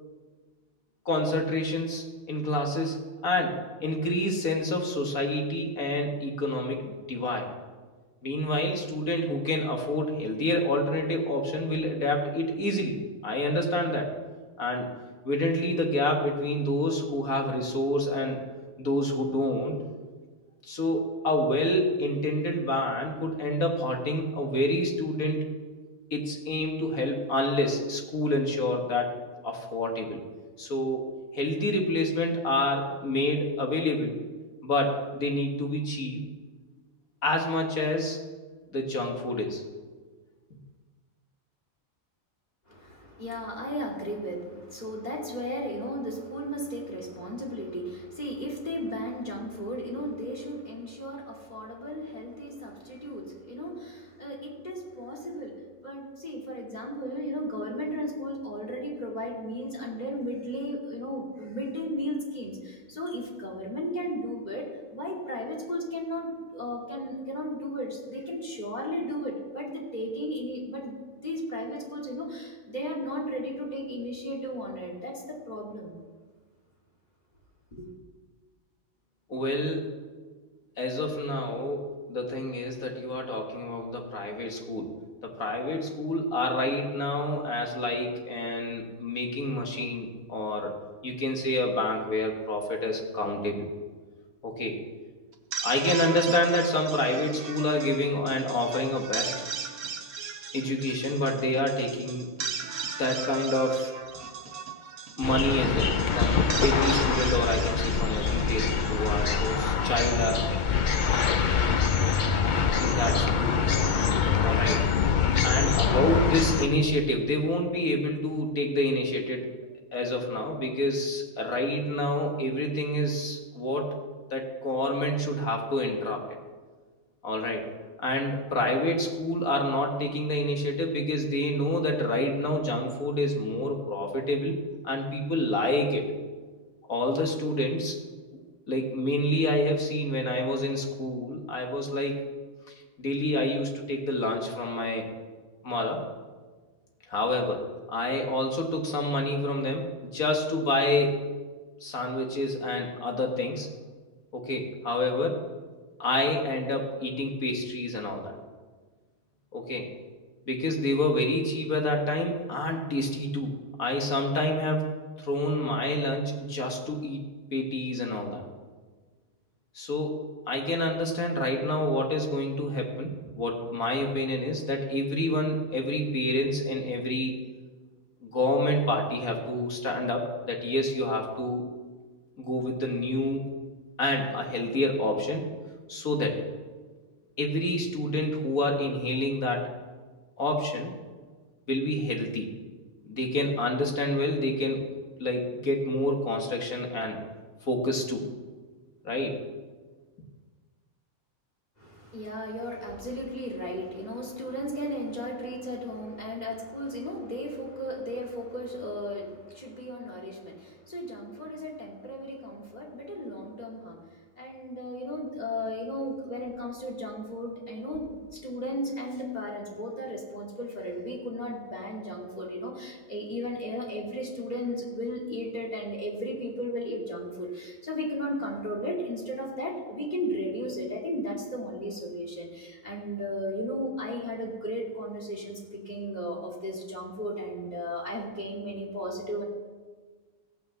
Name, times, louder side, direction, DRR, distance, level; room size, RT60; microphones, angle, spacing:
voice 1, 1.1-7.5 8.2-13.0 13.2-14.1 14.6-14.9 15.2-18.4 18.8-20.0 20.7-25.4 26.1-29.1 29.4-30.2 30.6-31.0 31.3-34.2 34.6-36.2 37.2-38.2 38.7-39.6 79.3-79.9 80.8-84.9 85.2-90.7 91.0-93.7 94.4-94.8 95.6-99.3 100.5-102.3 103.0-103.9 105.2-110.5 112.8-113.6 114.4-114.9 115.4-119.5 119.9-124.0 124.3-126.4 127.2-127.7 128.0-136.1 136.9-138.0 138.7-142.1 142.7-145.1 145.6-146.0 147.1-147.6 147.9-151.3 151.8-153.7 154.3-155.4 156.0-158.4 159.5-159.9 160.5-164.9 165.2-167.2 167.5-168.4 169.7-177.4 178.2-181.7 182.4-183.4 184.0-185.5 185.9-186.4 187.4-189.6 190.4-190.9 191.7-192.5 193.0-194.8 195.2-197.2 197.7-198.2 199.0-199.4, left 1 dB, 80° left, 2 dB, 2.2 m, -28 dB
voice 2, 42.7-55.5 55.8-76.0 77.7-77.9 201.8-214.0 214.4-239.4, equal, 30° left, -2 dB, 2.8 m, -35 dB
Thrill Ride, 95.3-110.6, right 6 dB, 90° right, 1.5 m, -37 dB
sound 1, 105.2-116.7, left 6 dB, 50° left, 0.6 m, -25 dB
16.0 x 6.1 x 7.3 m, 1.4 s
omnidirectional pair, 1.5 m